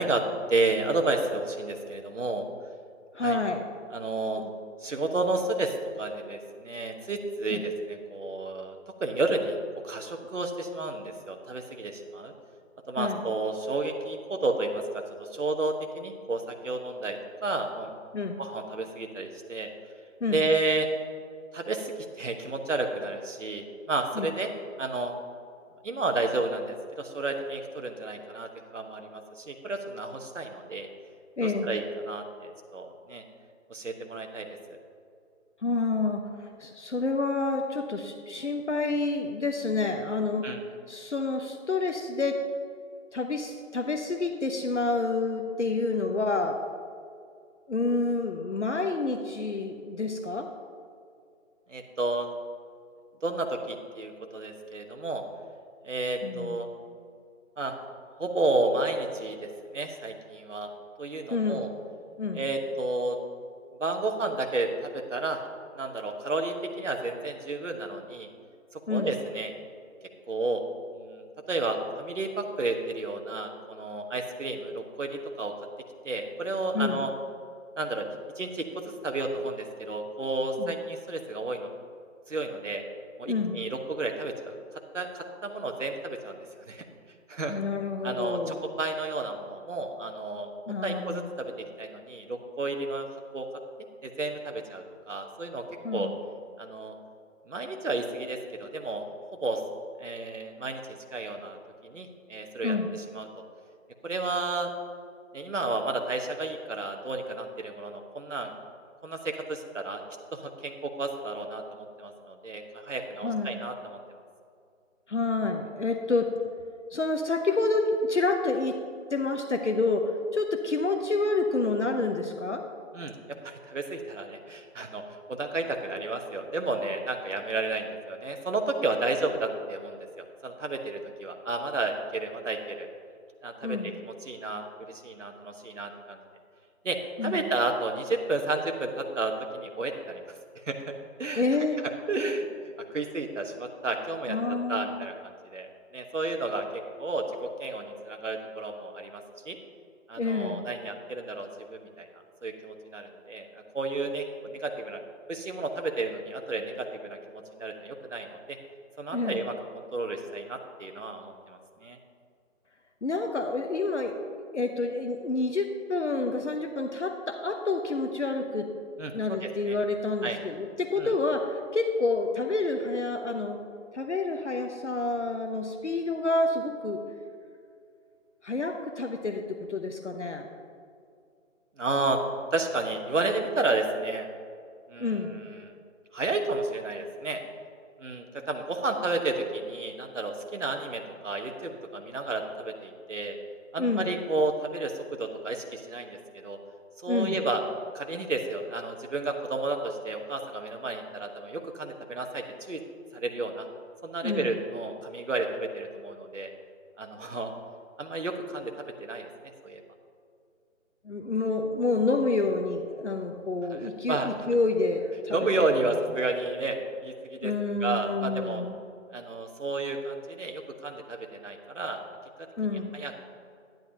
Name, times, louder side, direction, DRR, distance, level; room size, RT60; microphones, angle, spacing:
voice 1, 0.0-2.5 3.2-3.4 3.9-4.4 4.8-9.6 9.8-12.3 12.9-17.9 18.4-19.7 20.3-20.9 21.5-24.5 24.8-25.1 25.8-30.9 31.4-33.2 33.7-34.8 40.4-40.6 51.7-52.3 53.2-55.2 55.8-56.7 57.6-57.8 58.2-60.7 61.0-61.7 62.3-63.2 63.8-65.4 65.8-68.3 68.7-69.5 70.3-70.6 70.9-71.2 71.5-75.5 76.0-77.1 77.8-78.1 78.4-81.7 82.3-82.8 83.2-84.6 84.9-86.4 86.7-86.8 87.3-87.6 88.0-91.5 91.8-93.1 93.3-93.4 94.0-95.6 95.9-96.1 96.6-96.9 97.5-99.0 99.4-99.6 100.0-101.6 101.8-102.8 103.1-103.3 104.0-104.7 105.3-108.5 109.0-110.0 110.3-114.0 122.9-132.9 133.4-136.2 136.8-140.2 140.6-140.8 141.2-141.4 142.1-144.4 144.7-145.1 145.4-149.6 150.1-152.1 152.4-155.0 155.3-158.6 159.0-162.0 169.0-169.8 170.2-170.4 171.0-171.1 181.8-182.2 182.5-184.3 184.9-185.8 186.1-187.4 188.0-193.4 193.7-194.9 195.2-196.6 197.0-197.6 197.9-202.8 203.1-203.7 204.0-206.5 207.0-207.5 208.0-209.8 213.7-214.3 215.3-217.5 217.8-218.6 219.1-222.0 222.9-223.2, right 2 dB, 65° right, 4 dB, 1.2 m, -32 dB
voice 2, 3.1-3.7 4.4-4.5 7.5-7.6 13.0-13.2 18.1-18.4 20.2-20.4 24.2-24.3 31.4-31.7 35.6-40.5 40.9-42.4 43.1-46.6 47.7-50.5 56.2-56.6 61.3-61.7 62.2-62.4 68.9-69.1 76.7-77.0 80.6-80.7 83.2-83.6 87.5-88.6 90.7-91.3 95.8-96.1 102.6-102.9 113.2-113.5 115.1-116.3 116.9-118.8 119.1-122.6 133.6-133.9 137.2-137.4 141.4-141.8 144.3-145.0 150.2-150.7 159.1-159.4 163.0-164.1 164.5-168.7 169.1-173.6 173.9-177.0 178.4-179.4 179.7-180.5 185.0-185.3 193.8-194.1 197.1-197.4 204.2-204.5 211.0-215.4 217.4-218.8 222.6-223.0, left 3 dB, 60° left, 5 dB, 0.8 m, -28 dB
12.0 x 10.5 x 2.8 m, 2.3 s
figure-of-eight pair, 180°, 39 cm